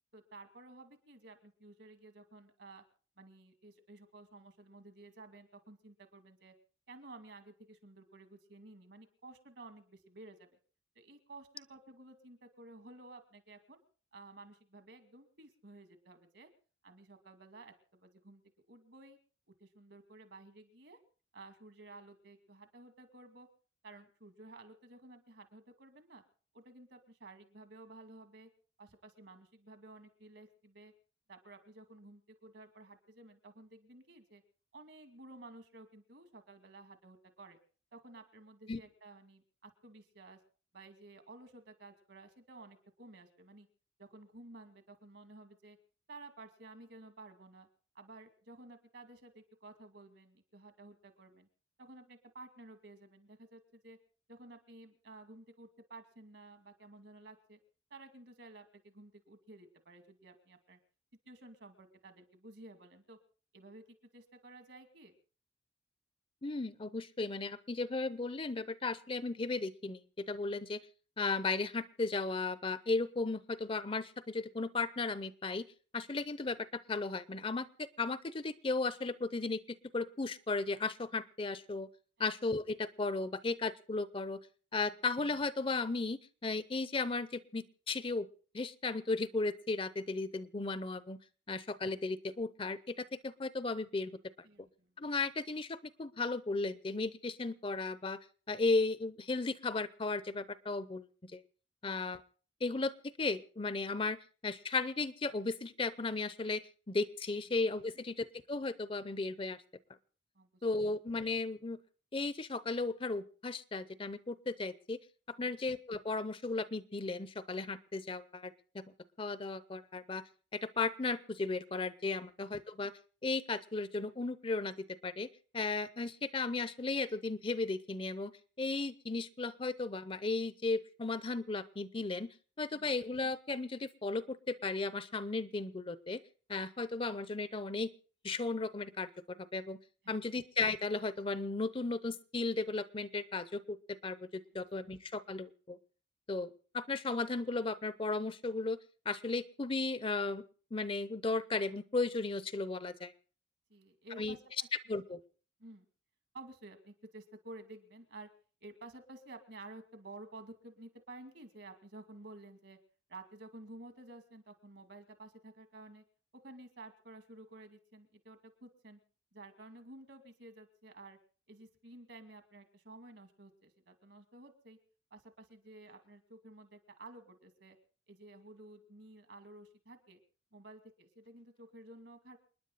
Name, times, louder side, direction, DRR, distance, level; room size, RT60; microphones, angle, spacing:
voice 1, 0.1-2.8 3.2-6.5 6.9-10.5 11.0-13.8 14.1-16.5 16.8-17.7 18.0-18.4 18.7-19.2 19.6-21.0 21.3-23.5 23.8-26.2 26.5-28.5 28.8-30.9 31.3-34.4 34.7-37.6 37.9-40.4 40.7-43.7 44.0-45.8 46.1-47.7 47.9-51.5 51.8-54.0 54.3-57.6 57.9-60.8 61.3-63.2 63.5-65.1 94.4-94.9 101.8-102.0 110.4-110.6 115.4-115.5 132.7-133.0 140.0-140.2 153.7-154.4 154.9-155.0 155.6-155.8 156.3-158.3 158.6-162.8 163.1-166.0 166.3-169.0 169.3-171.2 171.5-174.8 175.1-177.8 178.1-180.2 180.5-182.4, right 2 dB, 70° right, 8 dB, 2.3 m, -53 dB
voice 2, 66.4-70.8 71.2-75.6 75.9-79.6 79.9-81.9 82.2-84.4 84.7-88.3 88.5-91.2 91.5-94.2 94.6-94.7 95.0-98.2 98.5-101.4 101.8-102.2 102.6-104.2 104.4-106.6 106.9-109.6 110.6-111.8 112.1-115.0 115.4-118.8 119.2-120.2 120.5-122.9 123.2-125.3 125.5-128.3 128.6-132.3 132.6-136.2 136.5-137.9 138.2-139.8 140.1-145.8 146.3-148.8 149.1-150.4 150.7-153.1 154.2-154.4 154.9-155.2, left 3 dB, 30° left, 16 dB, 0.6 m, -35 dB
28.5 x 10.0 x 4.0 m, 0.40 s
head